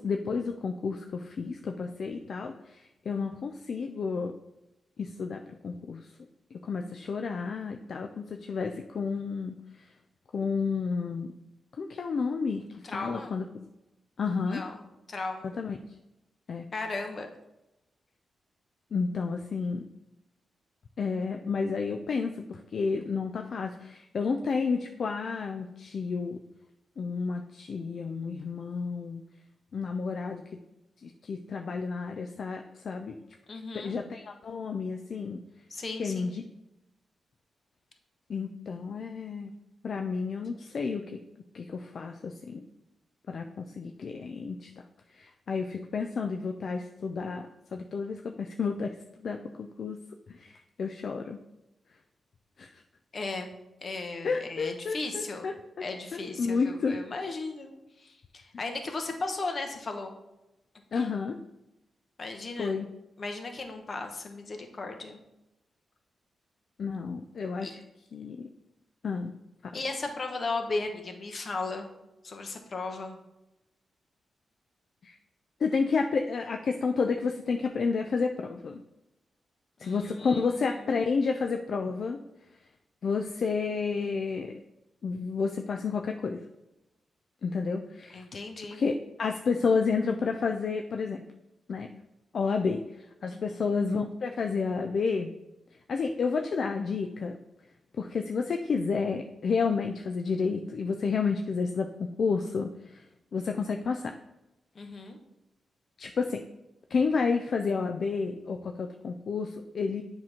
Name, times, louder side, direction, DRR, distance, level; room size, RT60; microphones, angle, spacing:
voice 1, 0.0-4.3 5.0-6.1 6.5-9.9 10.3-11.3 11.8-13.5 14.2-14.6 15.4-16.0 16.5-16.7 18.9-19.9 21.0-26.4 27.0-29.2 29.7-30.4 31.0-33.2 33.7-35.4 36.0-36.4 38.3-39.5 39.8-41.2 41.5-42.7 43.3-44.7 45.1-50.0 50.3-51.4 52.6-52.8 54.2-55.5 56.1-57.0 60.9-61.4 62.6-62.9 66.8-67.8 68.1-68.5 69.0-69.3 69.6-69.8 75.0-75.2 75.6-78.8 79.8-82.2 83.0-84.5 85.0-86.4 87.4-88.2 88.7-91.2 91.7-91.9 92.3-95.3 95.9-97.4 98.0-103.1 103.3-104.1 106.0-106.4 106.9-110.0, left 5 dB, 60° left, 4 dB, 0.4 m, -31 dB
voice 2, 12.8-13.4 14.5-15.5 16.7-17.3 33.5-33.9 35.7-36.3 53.1-53.5 53.8-55.5 55.8-57.7 58.0-60.1 60.9-61.0 62.2-62.8 63.2-65.2 67.6-67.7 69.7-71.9 72.2-73.2 79.8-80.5 88.1-88.8 93.3-93.4 104.7-105.2, left 3 dB, 45° left, 4 dB, 1.1 m, -36 dB
7.5 x 3.0 x 5.6 m, 0.94 s
cardioid pair, 80°, 0 cm